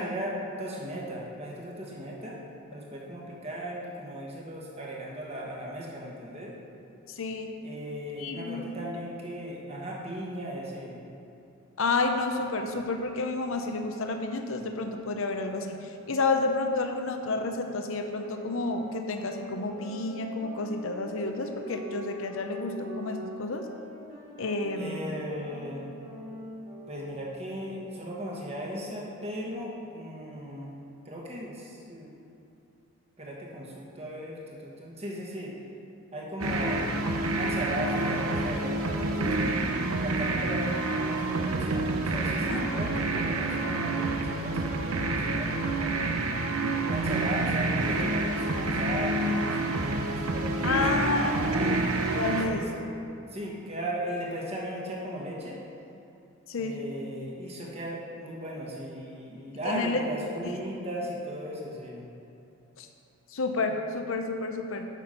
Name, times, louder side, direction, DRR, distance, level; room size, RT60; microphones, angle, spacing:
voice 1, 0.0-6.5 7.6-11.0 24.7-25.8 26.9-30.7 31.0-32.2 33.2-35.5 36.1-39.5 40.0-46.0 46.9-51.8 52.2-52.7 53.3-55.6 56.6-62.0, equal, 30° right, -3 dB, 1.4 m, -37 dB
voice 2, 7.1-7.5 8.2-8.7 11.8-23.7 24.4-25.1 42.5-42.6 50.6-51.8 52.1-52.7 56.5-56.8 59.6-60.0 62.8-62.9 63.3-64.9, left 3 dB, 65° left, 5 dB, 0.6 m, -30 dB
sound 1, 17.9-27.5, left 1 dB, 60° right, 2.2 m, -43 dB
sound 2, 36.4-52.4, right 2 dB, 80° right, 0.7 m, -28 dB
8.3 x 6.1 x 5.4 m, 2.7 s
head